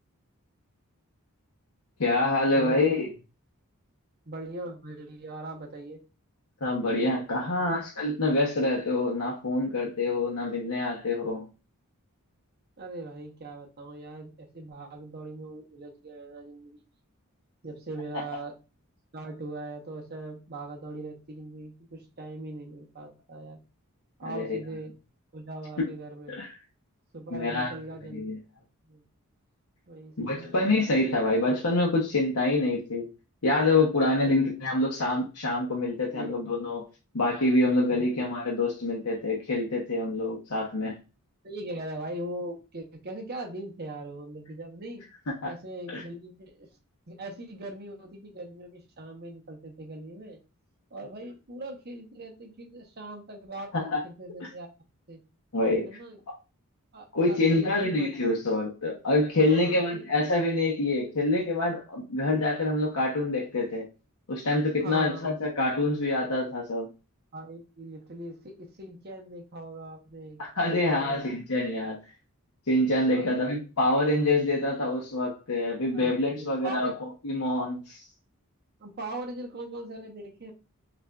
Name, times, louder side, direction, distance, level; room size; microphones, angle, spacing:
voice 1, 2.0-3.1 6.6-11.5 24.2-24.6 26.3-26.5 27.3-27.7 28.1-28.4 30.2-33.0 33.4-36.9 37.1-41.0 45.4-45.5 45.9-46.0 53.7-54.0 54.4-54.5 55.5-55.9 57.1-63.8 64.3-66.9 70.4-72.0 72.7-76.9 77.2-78.0, left 2 dB, 75° left, 0.9 m, -26 dB
voice 2, 2.5-3.0 4.3-6.0 7.4-7.5 12.8-16.8 17.6-18.6 19.1-23.6 24.2-24.9 25.3-26.4 27.1-28.2 28.9-29.0 29.9-30.5 34.2-34.4 36.1-36.3 37.9-38.1 41.4-45.0 45.4-46.7 47.1-50.4 50.9-54.7 55.1-55.2 55.8-56.2 56.9-58.3 59.5-59.8 64.8-65.4 67.3-71.3 73.1-73.4 75.9-76.9 78.8-80.5, right 2 dB, 45° right, 0.9 m, -40 dB
5.8 x 2.5 x 2.3 m
head